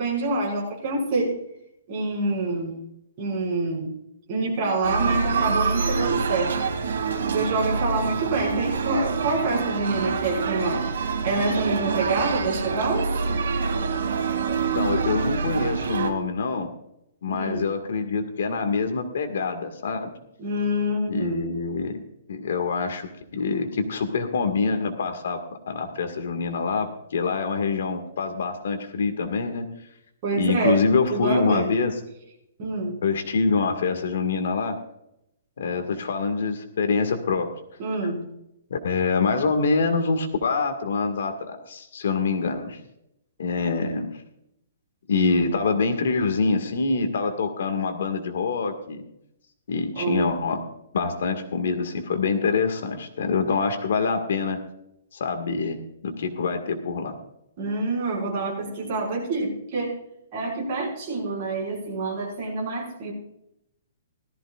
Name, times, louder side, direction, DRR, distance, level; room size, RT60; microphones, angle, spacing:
voice 1, 0.0-1.3 1.9-2.7 3.2-3.9 4.3-6.5 7.3-10.8 11.2-13.1 17.3-17.7 20.4-21.5 30.2-31.7 32.6-33.0 37.8-38.2 50.0-50.3 57.6-59.9 60.3-63.1, right 2 dB, 30° right, -4 dB, 5.8 m, -26 dB
sound 1, 4.8-16.1, right 5 dB, 70° right, 2.9 m, -26 dB
voice 2, 14.7-16.7 17.2-20.1 21.1-22.0 22.3-25.4 25.7-29.6 30.3-32.0 33.0-34.8 35.6-37.5 38.7-42.8 43.4-44.2 45.1-49.0 49.7-50.6 50.9-54.6 55.1-55.8 56.0-57.1, left 4 dB, 65° left, 6 dB, 1.9 m, -25 dB
18.5 x 14.0 x 2.5 m, 0.80 s
hypercardioid pair, 170°, 0 cm